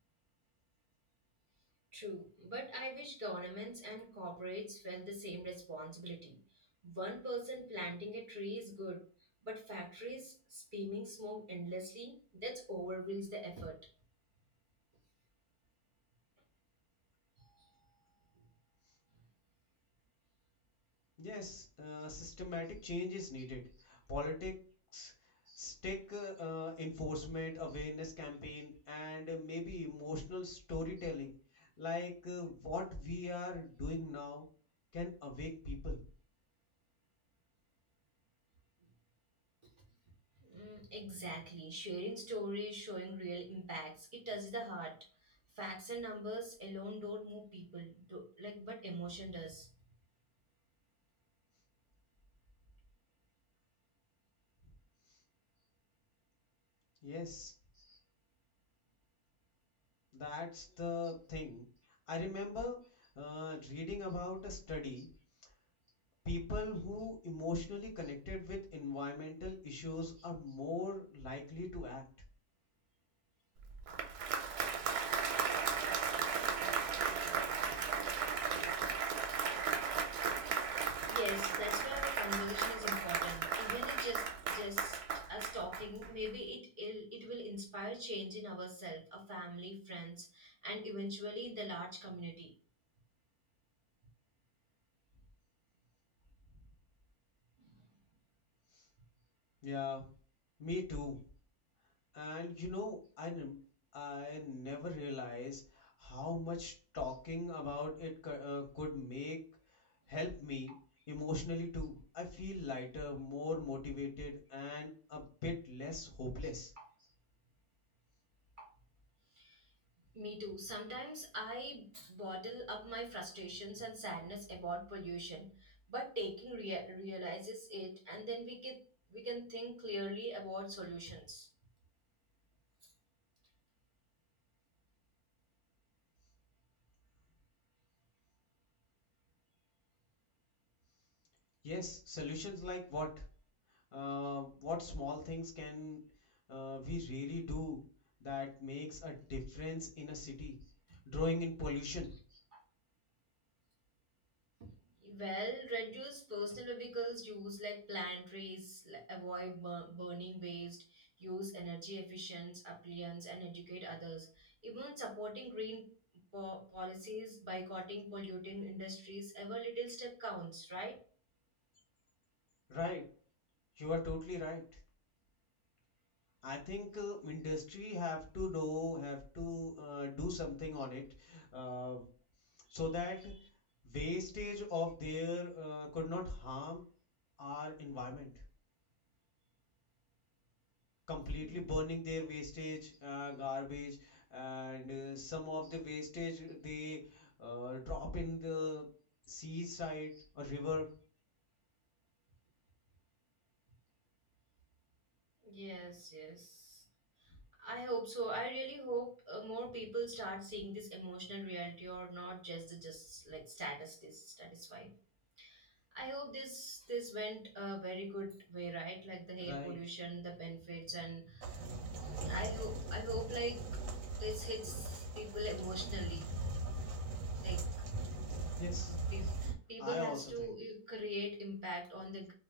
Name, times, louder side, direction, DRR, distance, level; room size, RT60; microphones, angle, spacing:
voice 1, 1.9-9.0 9.4-13.8 17.4-17.7 25.5-25.6 26.1-26.3 27.7-27.8 31.0-31.1 40.4-49.7 57.7-58.0 61.0-61.1 64.1-64.2 65.0-65.1 68.0-68.1 70.2-70.3 81.1-92.5 97.6-97.7 107.1-107.2 110.7-110.8 116.4-116.5 116.8-116.9 118.6-118.7 119.4-119.7 120.1-128.8 129.1-131.5 152.0-152.6 154.6-154.7 155.0-165.9 166.3-171.0 180.8-180.9 182.7-183.3 191.2-191.7 195.6-195.8 199.8-200.2 205.4-206.8 207.2-207.3 207.6-214.9 215.4-221.6 222.0-223.6 224.2-226.2 227.4-227.6 228.9-232.3, right 1 dB, 40° right, -2 dB, 0.8 m, -43 dB
voice 2, 21.2-24.5 24.9-25.1 25.6-34.4 34.9-36.0 57.0-57.5 60.1-61.7 62.1-62.8 63.2-65.1 66.2-72.0 99.6-100.0 100.6-101.2 102.1-103.5 103.9-109.4 110.1-110.8 111.1-116.7 141.6-143.2 143.9-146.0 146.5-147.8 148.2-150.6 151.1-152.1 172.7-173.1 173.8-174.8 176.4-182.1 182.7-183.3 183.8-186.8 187.4-188.3 191.1-198.9 199.3-200.9 219.4-219.7 228.5-229.0 229.8-230.5, left 3 dB, 45° left, 1 dB, 0.8 m, -41 dB
Applause, 73.7-86.3, right 6 dB, 90° right, 1.1 m, -36 dB
sound 1, 221.4-229.5, right 2 dB, 70° right, 0.9 m, -40 dB
2.5 x 2.3 x 3.3 m, 0.40 s
omnidirectional pair, 1.6 m